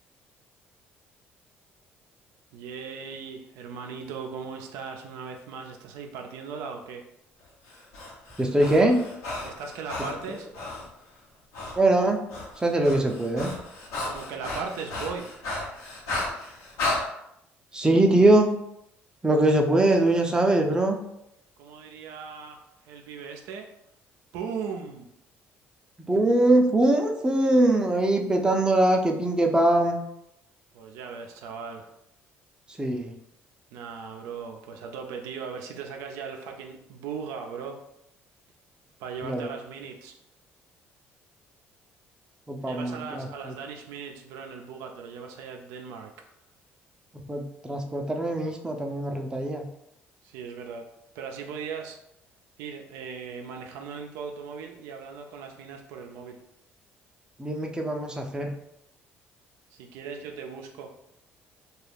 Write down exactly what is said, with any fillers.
Yey, hermanito, ¿cómo estás? Una vez más, ¿estás ahí partiéndola o qué? ¿Yo estoy qué? ¿Estás que la partes? Bueno, se hace lo que se puede. ¿Cómo que la partes, voy? Sí, tío. Lo que se puede, tú ya sabes, bro. ¿Cómo diría el pibe este? ¡Pum! ¡Pum, pum, pum! Ahí petándola, que pin, que pam. Pues ya ves, chaval. Sí. Nah, bro, pues a tope, tío. A ver si te sacas ya el fucking buga, bro. Para llevarte vale. a las minutes. Opa, llevas a las, a las Danish minutes, bro, en el buga. Te lo llevas ahí a Denmark. Pues transportarme mismo también me rentaría. Sí, es verdad. Pero así podías ir eh, manejando en tu automóvil y hablando con las minas por el móvil. Dime qué vamos a hacer. Si quieres yo te busco.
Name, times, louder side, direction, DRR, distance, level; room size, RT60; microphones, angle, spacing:
voice 1, 2.5-7.0 9.4-10.5 14.1-15.3 21.6-23.7 24.3-25.1 30.7-31.9 33.7-37.8 39.0-40.2 42.7-46.1 50.2-50.9 51.1-52.0 52.6-56.4 59.7-60.9, right 6 dB, 80° right, 3 dB, 0.4 m, -38 dB
Breathing, 7.7-10.9 11.5-11.8 12.1-17.0, left 2 dB, 75° left, 0.9 m, -34 dB
voice 2, 8.4-9.0 11.7-12.2 12.6-13.5 17.7-18.5 19.2-21.0 26.0-30.0 32.7-33.1 39.2-39.5 42.5-43.6 47.3-49.7 57.4-58.5, right 1 dB, 15° right, 3 dB, 0.5 m, -22 dB
2.4 x 2.3 x 3.3 m, 0.80 s
supercardioid pair, 70°, 5 cm